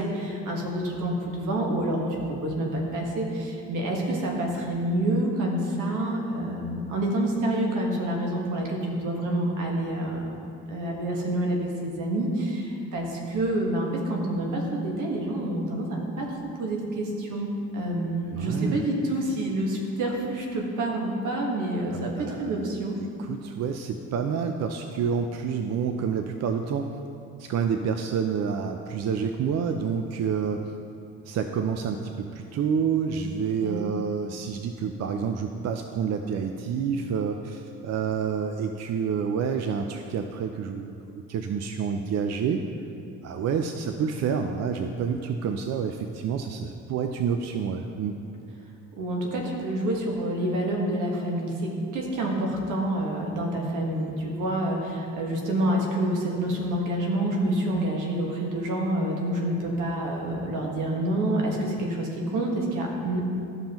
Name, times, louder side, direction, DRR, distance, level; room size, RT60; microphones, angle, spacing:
voice 1, 0.0-10.2 10.7-16.3 16.6-23.0 33.6-33.9 49.0-63.2, right 1 dB, 85° right, -1 dB, 1.4 m, -28 dB
voice 2, 18.3-18.8 21.9-22.7 23.0-26.9 27.4-30.6 31.3-40.9 41.3-42.6 43.2-48.2, right 6 dB, 60° right, 5 dB, 0.5 m, -28 dB
13.0 x 5.5 x 3.0 m, 2.6 s
cardioid pair, 90°, 30 cm